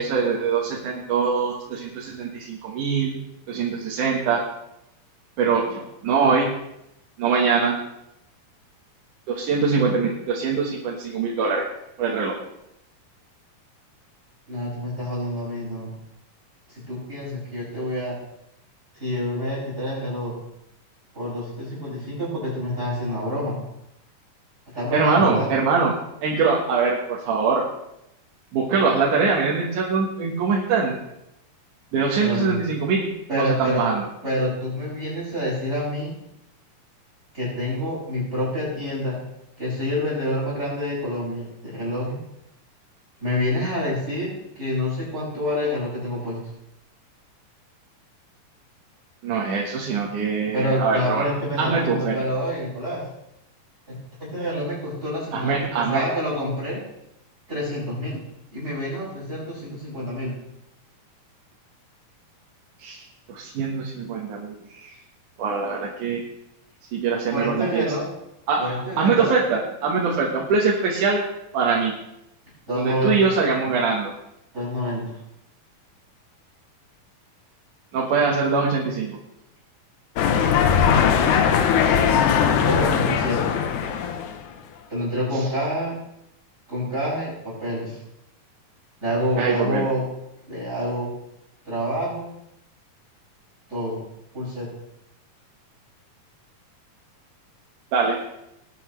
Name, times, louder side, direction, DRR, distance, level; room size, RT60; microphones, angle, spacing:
voice 1, 0.0-4.4 5.4-6.5 7.2-7.8 9.3-11.6 12.0-12.4 24.9-26.0 26.2-27.6 28.5-31.0 31.9-34.1 49.2-51.3 51.6-52.2 55.3-56.0 62.8-64.9 65.4-66.2 66.9-67.9 68.5-71.2 71.5-72.0 72.7-74.1 77.9-79.2 85.3-85.5 89.4-89.9 97.9-98.2, right 5 dB, 70° right, -3 dB, 2.8 m, -23 dB
voice 2, 14.5-15.9 16.7-18.2 19.0-20.4 21.1-23.6 24.7-25.5 32.2-32.5 33.3-33.9 34.2-36.2 37.3-39.2 39.6-42.2 43.2-46.4 50.5-53.0 53.9-56.8 57.5-58.2 58.5-60.3 67.3-68.1 68.6-69.3 72.7-73.2 74.5-75.2 82.6-83.5 84.9-86.0 86.7-88.0 89.0-90.1 90.5-91.1 91.6-92.3 93.7-94.0 94.3-94.7, equal, 20° right, -12 dB, 6.7 m, -27 dB
sound 1, 80.2-84.4, left 7 dB, 75° left, 2.3 m, -20 dB
20.0 x 10.0 x 3.2 m, 0.84 s
omnidirectional pair, 3.8 m